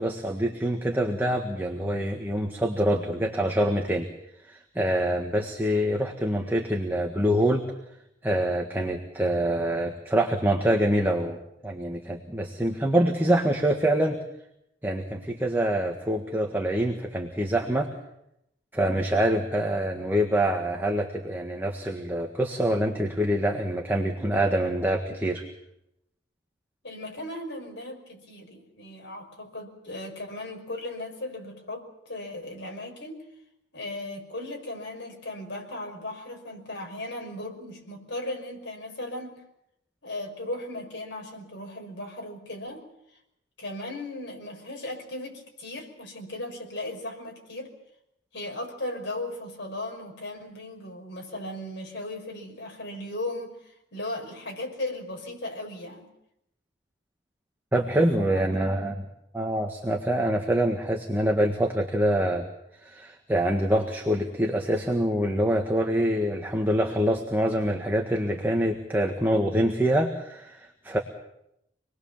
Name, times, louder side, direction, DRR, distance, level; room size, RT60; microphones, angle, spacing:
voice 1, 0.0-4.1 4.5-7.7 8.2-14.2 14.8-18.0 18.7-25.5 57.7-58.9 59.3-62.5 62.8-71.0, right 1 dB, 10° right, 2 dB, 1.6 m, -25 dB
voice 2, 26.8-33.2 33.7-39.4 40.0-42.8 43.6-47.7 48.3-56.1 58.2-58.7, left 1 dB, 65° left, 1 dB, 5.8 m, -37 dB
26.5 x 20.5 x 7.3 m, 0.81 s
head